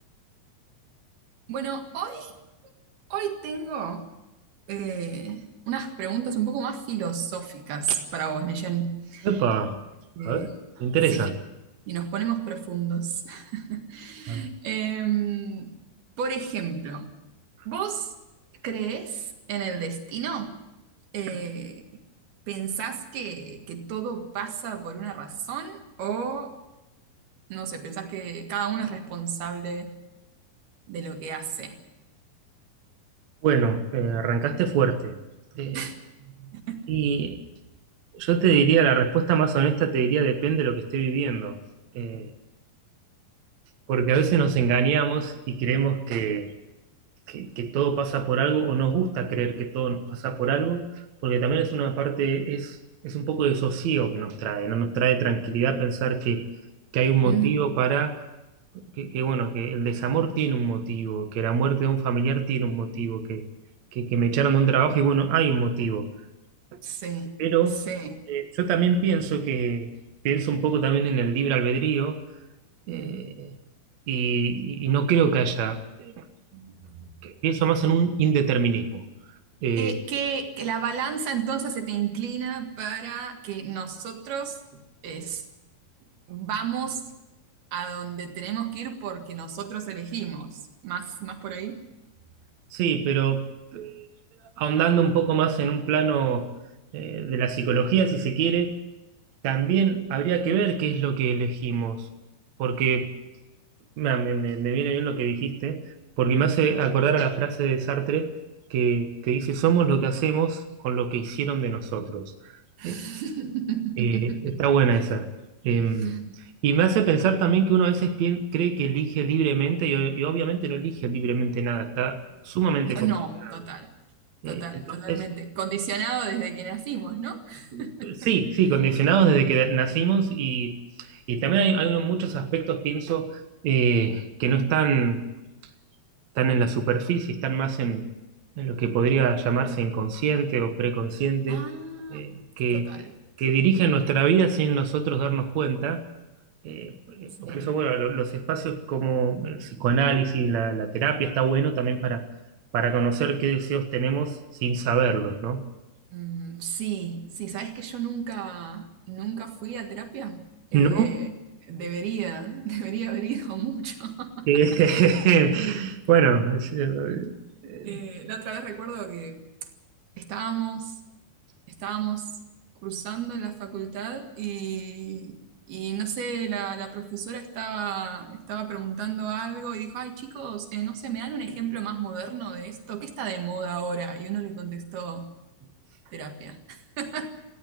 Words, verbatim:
Bueno, hoy, hoy tengo eh, unas preguntas un poco más filosóficas para vos, Neyen. Epa, a ver, Eh, me interesa. sí, y nos ponemos profundos. Em, por ejemplo, ¿vos creés en el destino? Eh, ¿Pensás que, que todo pasa por una razón? ¿O, no sé, pensás que cada uno es responsable de lo que hace? Bueno, eh, arrancaste fuerte. Eh, y yo te diría, la respuesta más honesta te diría, depende de lo que esté viviendo. Eh, porque a veces nos engañamos y creemos que, que, que todo pasa por algo, o nos gusta creer que todo nos pasa por algo, porque también es una parte, es, es un poco de sosiego que nos trae, ¿no? Nos trae tranquilidad pensar que, que hay un motivo Mm, para, que, que, bueno, que el desamor tiene un motivo, que la muerte de un familiar tiene un motivo, que, que, que me echaron de un trabajo y bueno, hay un motivo. sí, Pero sí. eh, yo también pienso que, pienso un poco también en el libre albedrío, eh, y, y no creo que haya, que pienso más en un indeterminismo. Eh, Eh, que, que la balanza entonces se te inclina para que nosotros es, vamos a donde tenemos que ir porque nosotros elegimos. Más, más por ahí. sí, pero eh, ahondando un poco más en un plano eh, de la psicología, si se quiere, también habría que ver qué es lo que elegimos, porque me, me- me- me viene bien lo que dijiste, porque me hace acordar a la frase de Sartre que, que dice, somos lo que hacemos con lo que hicieron de nosotros. Eh, eh, está buena esa. Eh, y me hace pensar también que uno a veces pien- cree que elige libremente y, y obviamente no elige libremente nada, está sumamente No, condicionado. total, Eh, total, entonces, totalmente. Condicionado desde que nacimos, ¿no? sí, sí, condicionados desde que nacimos y, y también hay, hay muchos aspectos, pienso, eh, que no están, están en la superficie, están más en, en lo que podría llamarse inconsciente o preconsciente, Ah, eh, total. que, que dirigen nuestra vida sin nosotros darnos cuenta. Eh, por eso, Sí. bueno, lo- los espacios como el psicoanálisis, la, la terapia, está bueno también para, para conocer qué deseos tenemos sin saberlos, ¿no? Mm, sí, sí, sabes que yo nunca, nunca fui a terapia. ¿No? Eh, debería, debería haber ido mucho. Eh, bueno, es, eh, Eh, la otra vez recuerdo que estábamos, estábamos cruzando en la facultad y, y no sé, la, la profesora estaba, estaba preguntando algo y dijo, ay chicos, eh, no sé, ¿me dan un ejemplo más moderno de esto? ¿Qué está de moda ahora? Y uno le contestó, terapia.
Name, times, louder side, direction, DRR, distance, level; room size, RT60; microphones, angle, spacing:
voice 1, 1.5-2.4 3.1-4.1 4.7-9.3 10.2-10.6 11.1-11.3 11.9-15.7 16.2-17.1 17.7-18.1 18.6-20.6 21.1-21.8 22.5-26.6 27.5-29.9 30.9-31.8 35.7-36.0 36.5-36.8 57.2-57.6 66.8-67.3 67.9-68.1 72.9-73.2 76.5-77.1 79.8-85.4 86.3-87.0 87.7-91.8 112.8-114.6 115.8-116.4 122.9-123.9 124.5-128.3 141.5-142.3 142.7-143.1 147.4-147.7 156.1-160.4 160.7-161.3 161.7-164.5 167.9-169.5 170.2-171.0 171.8-172.3 172.8-175.4 175.7-185.3 186.1-187.3, right 8 dB, 75° right, 5 dB, 3.7 m, -32 dB
voice 2, 9.2-9.8 10.2-10.4 10.8-11.3 14.3-14.5 33.4-35.2 35.6-35.8 36.9-37.4 38.1-41.6 41.9-42.3 43.9-46.5 47.3-50.8 51.2-52.8 53.0-56.5 56.9-58.2 59.0-63.4 63.9-66.1 67.4-67.8 68.3-69.9 70.2-72.2 72.9-73.5 74.1-76.2 77.2-79.0 79.6-79.9 92.7-94.1 94.6-96.5 96.9-98.7 99.4-102.1 102.6-103.2 104.0-105.8 106.2-108.3 108.7-112.3 112.8-113.0 114.0-115.3 115.6-116.1 116.6-122.2 122.4-123.1 124.4-124.6 124.9-125.3 127.7-135.3 136.4-138.1 138.6-141.6 142.1-142.9 143.4-146.0 146.6-152.2 152.7-155.7 160.7-161.2 164.5-167.4 167.6-168.0, right 7 dB, 60° right, 6 dB, 2.1 m, -24 dB
18.5 x 15.5 x 9.5 m, 1.0 s
omnidirectional pair, 4.6 m